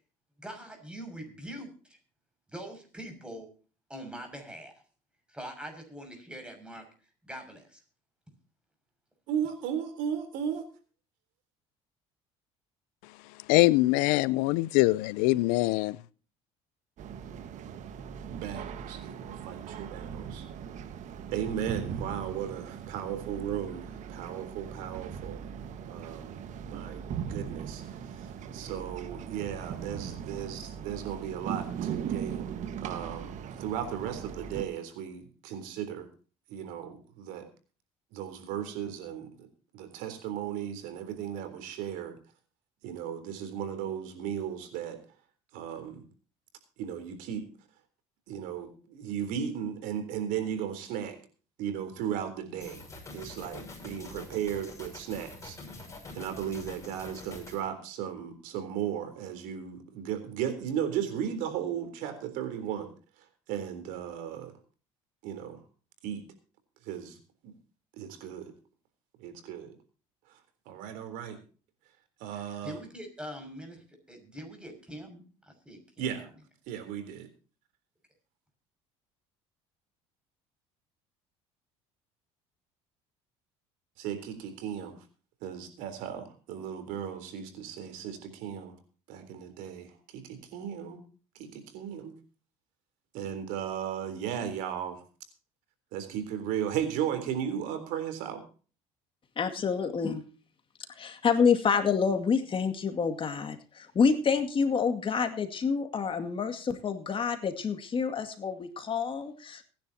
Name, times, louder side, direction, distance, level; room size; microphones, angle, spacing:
voice 1, 0.4-2.0 2.5-3.5 3.9-4.7 5.3-6.9 7.2-7.8 72.3-76.2, equal, 5° right, 6.4 m, -43 dB
voice 2, 9.3-10.6 18.4-20.5 21.3-25.4 25.9-26.4 26.7-33.3 33.6-36.1 36.5-37.5 38.1-39.3 39.7-42.2 42.8-45.0 45.5-46.0 46.8-47.4 48.3-51.2 51.6-52.8 53.1-55.6 56.1-62.9 63.5-64.5 65.2-65.6 66.0-66.2 66.8-67.2 67.4-67.5 68.0-68.5 69.2-69.8 70.7-71.4 72.2-72.7 76.0-76.3 76.7-77.3 84.0-85.0 85.4-88.8 89.1-91.0 91.4-92.1 93.1-95.0 95.9-98.4, right 9 dB, 75° right, 3.6 m, -36 dB
voice 3, 13.5-16.0, left 20 dB, 80° left, 0.6 m, -23 dB
sound 1, 17.0-34.6, right 8 dB, 60° right, 1.6 m, -39 dB
sound 2, 52.6-57.6, left 3 dB, 20° left, 6.6 m, -46 dB
voice 4, 99.4-100.2 101.0-109.6, left 6 dB, 35° left, 2.2 m, -28 dB
23.5 x 10.5 x 2.8 m
supercardioid pair, 85°, 14 cm